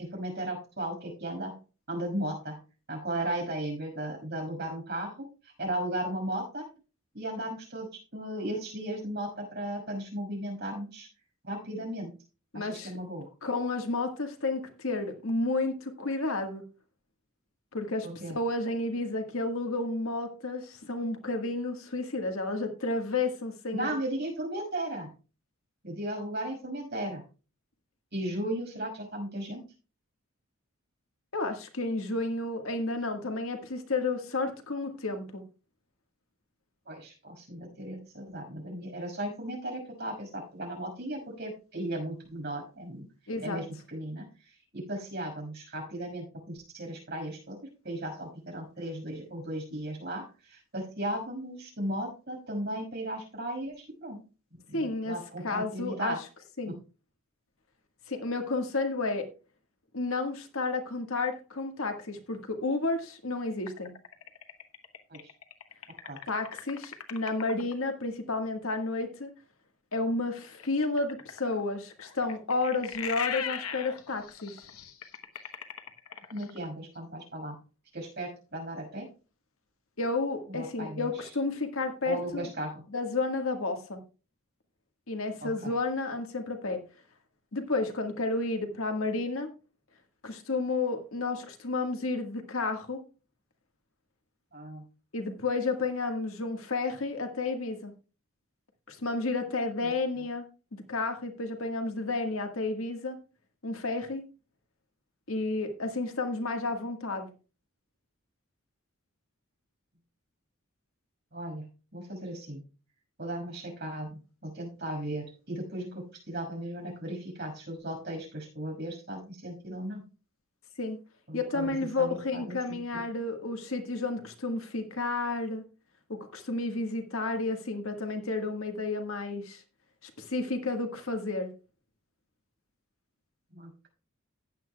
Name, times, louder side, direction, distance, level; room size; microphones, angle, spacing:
voice 1, 0.0-1.5 1.9-2.6 2.9-6.7 7.1-11.1 11.4-12.1 12.5-13.3 18.0-18.4 23.7-25.1 25.8-27.2 28.1-29.6 36.9-43.0 43.4-44.3 44.7-54.2 54.7-56.2 56.7-56.8 65.1-65.3 66.1-66.2 76.3-77.6 77.9-79.1 80.5-81.1 82.0-82.8 85.4-85.7 94.5-94.9 99.8-99.9 111.3-111.7 111.9-112.6 113.2-120.0 121.3-123.0 133.5-133.9, right 1 dB, 50° right, 5.8 m, -36 dB
voice 2, 12.5-12.9 13.4-16.6 17.7-23.9 31.3-35.4 43.3-43.6 54.7-55.1 55.4-56.1 56.6-56.7 58.1-59.3 59.9-63.9 66.3-69.3 69.9-74.5 80.0-82.5 82.9-84.0 85.1-86.8 87.5-89.5 90.2-93.0 95.1-97.9 98.9-100.4 100.9-103.2 103.6-104.3 105.3-107.3 120.8-121.0 121.3-125.6 126.1-129.6 130.0-131.5, left 3 dB, 70° left, 1.6 m, -31 dB
sound 1, 63.7-67.7 70.6-76.7, left 8 dB, 90° left, 1.2 m, -39 dB
15.0 x 9.8 x 2.3 m
head